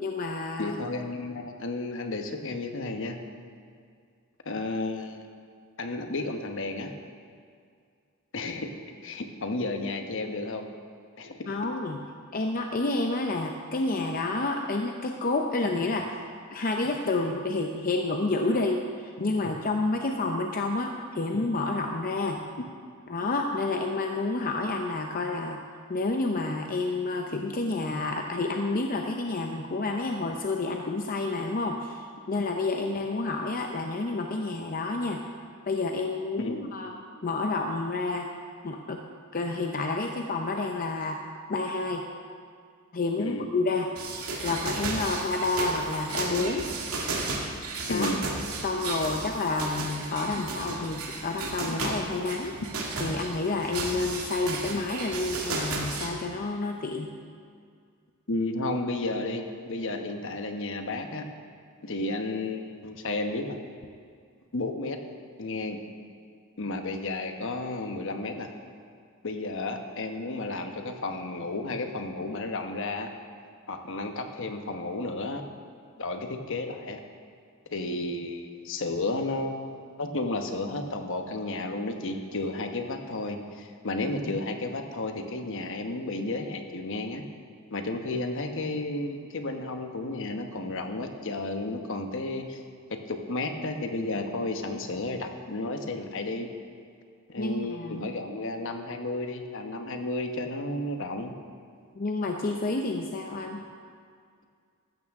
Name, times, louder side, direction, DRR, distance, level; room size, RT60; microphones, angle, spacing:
voice 1, 0.0-0.8 11.5-12.0 12.3-16.2 16.5-22.4 23.1-25.6 25.9-35.2 35.7-36.9 37.2-38.3 38.6-39.0 39.3-41.2 41.5-42.0 42.9-43.9 44.4-46.6 47.9-48.1 48.6-52.5 53.0-57.1 97.4-98.1 102.0-103.6, left 3 dB, 40° left, 3 dB, 0.6 m, -29 dB
voice 2, 0.6-3.2 4.4-5.2 5.8-6.9 8.3-8.7 9.0-10.6 11.2-11.5 36.4-36.7 43.2-43.5 47.9-48.2 50.4-50.5 51.7-51.8 58.3-61.3 61.8-63.6 64.5-65.0 65.4-65.8 66.6-68.5 69.2-73.1 73.7-75.4 76.0-77.0 77.7-87.2 87.7-92.6 92.9-96.5 97.3-101.3, left 2 dB, 60° left, 5 dB, 1.1 m, -32 dB
sound 1, 44.0-56.1, right 3 dB, 85° right, 2.1 m, -34 dB
15.0 x 13.0 x 3.6 m, 2.2 s
head